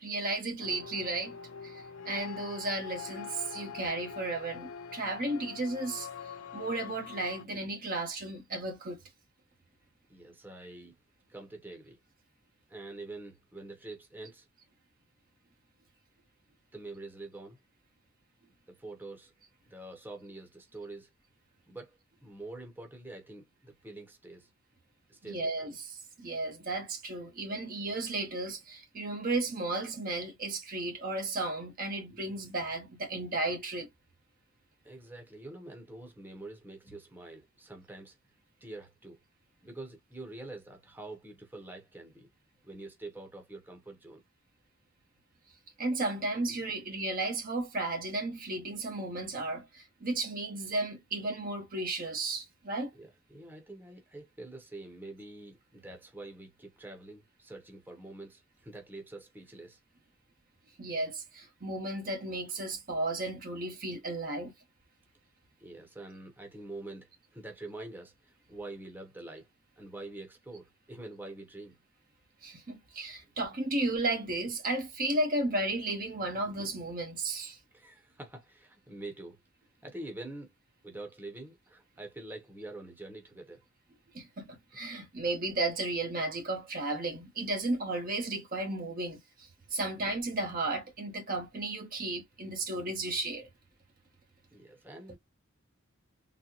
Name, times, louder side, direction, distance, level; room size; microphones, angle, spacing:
voice 1, 0.0-1.4 1.6-6.1 6.5-9.0 25.2-33.9 45.8-52.9 60.8-64.5 72.4-77.6 84.1-93.5, right 2 dB, 45° right, 0.8 m, -34 dB
sound 1, 0.6-7.4, left 6 dB, 80° left, 0.6 m, -44 dB
voice 2, 10.1-11.0 11.3-12.0 12.7-14.5 16.7-17.6 18.7-19.3 19.7-21.1 21.7-24.5 25.1-25.7 34.8-38.2 38.6-39.2 39.6-42.3 42.6-44.2 52.9-59.8 65.6-69.5 69.8-71.7 77.7-79.4 79.8-80.5 80.8-83.6 94.5-95.2, right 2 dB, 10° right, 1.0 m, -46 dB
4.0 x 2.1 x 2.9 m
head